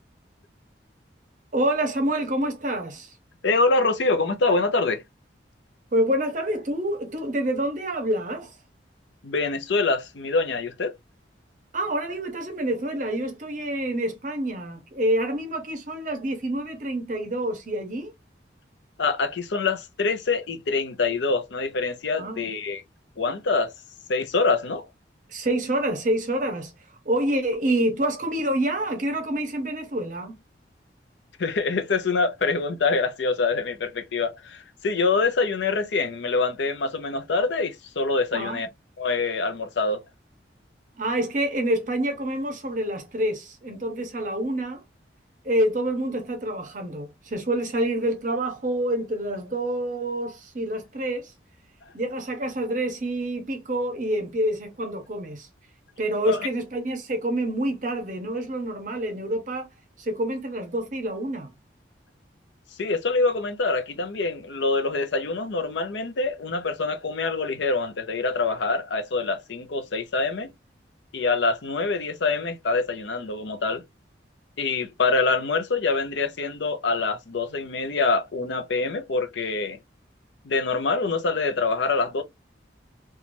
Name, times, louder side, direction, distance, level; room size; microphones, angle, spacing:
voice 1, 1.5-3.1 5.9-8.5 11.7-18.1 22.2-22.5 25.3-26.7 27.1-30.3 38.3-38.6 41.0-44.8 45.4-51.3 51.9-55.5 56.0-59.7 60.0-61.5, right 1 dB, 45° right, 0.7 m, -27 dB
voice 2, 3.4-5.0 9.2-10.9 19.0-22.8 23.2-23.7 24.1-24.9 31.4-38.7 39.0-40.0 56.2-56.4 62.8-70.5 71.1-73.8 74.6-79.8 80.4-82.2, left 3 dB, 80° left, 0.6 m, -25 dB
3.0 x 2.3 x 2.6 m
head